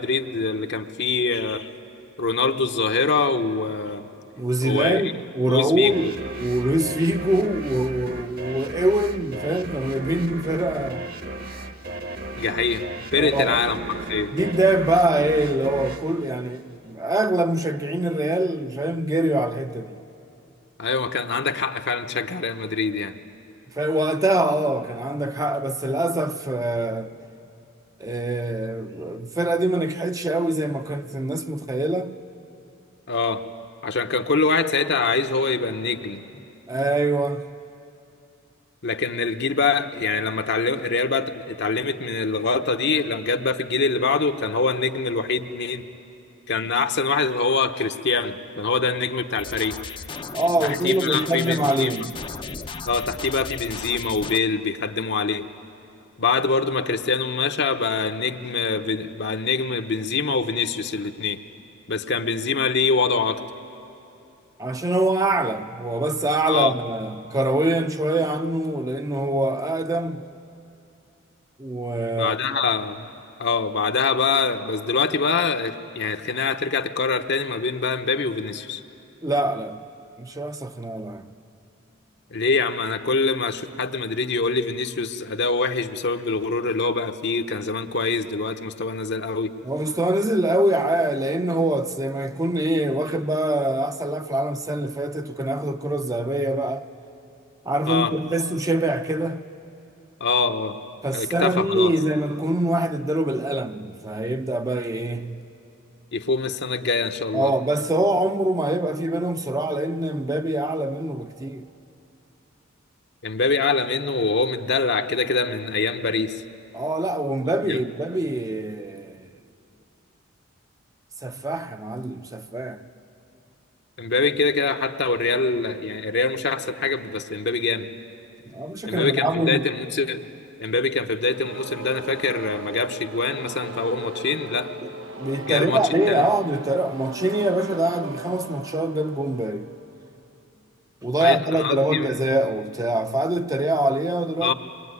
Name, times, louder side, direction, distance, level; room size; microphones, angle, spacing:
voice 1, 0.0-1.7 2.2-4.1 4.6-5.1 5.5-5.9 12.4-12.9 13.1-14.3 20.8-23.1 33.1-33.5 33.8-36.2 38.8-45.8 46.5-49.8 50.6-52.1 52.8-55.5 56.2-61.4 61.9-63.4 66.5-66.7 72.1-73.1 73.4-78.8 82.3-89.5 97.8-98.1 100.2-100.8 101.1-101.9 106.1-107.5 113.2-116.4 117.6-117.8 124.0-127.9 128.8-130.3 130.6-134.7 135.5-135.8 136.1-136.2 141.2-142.1 144.4-144.5, left 4 dB, 60° left, 0.9 m, -24 dB
voice 2, 4.4-11.0 13.2-13.6 14.3-20.0 23.7-27.2 28.0-32.1 36.7-37.4 50.3-52.1 64.6-70.3 71.6-72.6 79.2-79.8 80.2-81.3 89.6-96.9 97.7-99.5 101.0-105.4 107.3-111.7 116.7-119.3 121.2-122.8 128.5-129.7 134.8-134.9 135.2-139.7 141.0-144.5, right 1 dB, 15° right, 0.6 m, -24 dB
sound 1, 5.8-17.1, right 2 dB, 45° right, 1.2 m, -35 dB
sound 2, 49.4-54.4, left 4 dB, 25° left, 0.6 m, -35 dB
sound 3, 131.2-140.1, right 2 dB, 65° right, 1.2 m, -37 dB
25.5 x 22.0 x 9.7 m
head